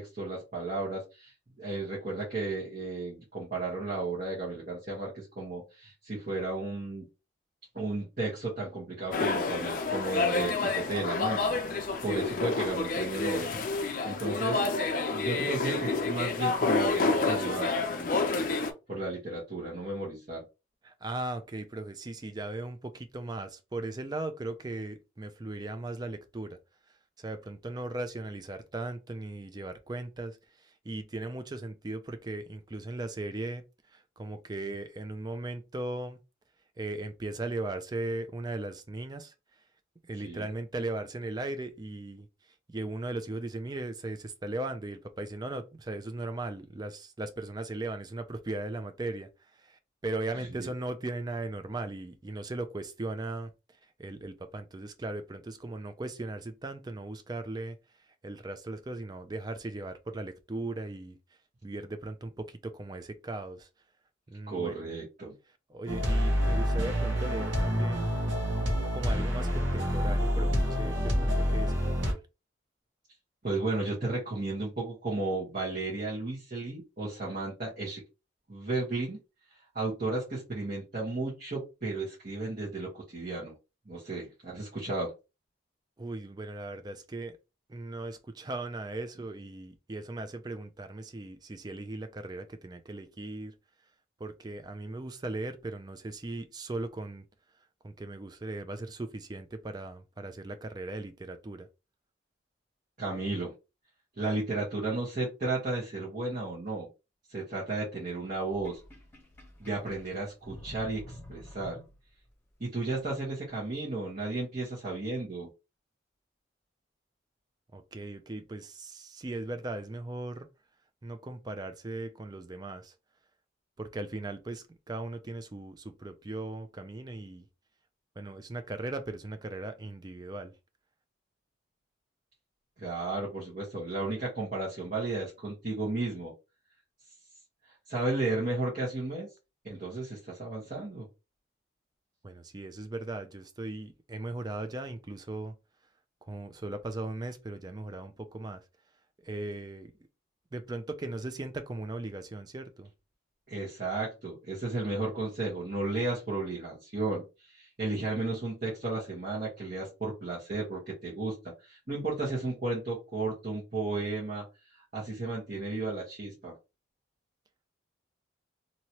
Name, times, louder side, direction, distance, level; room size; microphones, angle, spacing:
voice 1, 0.0-1.3 1.6-7.0 7.7-11.6 12.0-13.5 14.0-14.6 15.1-18.1 18.9-20.4 40.2-40.5 50.6-50.7 64.5-65.4 73.4-78.0 78.5-79.2 79.7-83.5 83.9-85.1 103.0-103.5 104.2-106.9 107.3-108.8 109.6-111.8 112.6-115.5 132.8-136.3 137.9-139.3 139.6-141.1 153.5-164.4 164.9-166.6, right 2 dB, 45° right, 1.2 m, -34 dB
sound 1, 9.1-18.7, left 3 dB, 45° left, 0.4 m, -29 dB
voice 2, 20.8-26.6 26.9-33.6 33.9-36.2 36.8-39.3 40.0-42.3 42.7-53.5 53.8-57.8 58.2-61.2 61.6-63.7 64.3-65.0 65.7-68.1 68.9-71.7 86.0-87.4 87.7-93.5 94.2-97.2 97.8-101.7 117.7-120.5 121.0-122.9 123.8-127.5 128.2-130.5 142.2-145.5 146.2-148.6 149.2-149.9 150.5-152.9, right 2 dB, 20° right, 0.3 m, -38 dB
sound 2, 65.9-72.1, equal, 80° right, 1.1 m, -27 dB
Sink (filling or washing), 108.5-112.3, left 1 dB, 10° left, 1.3 m, -49 dB
3.0 x 2.7 x 2.9 m
head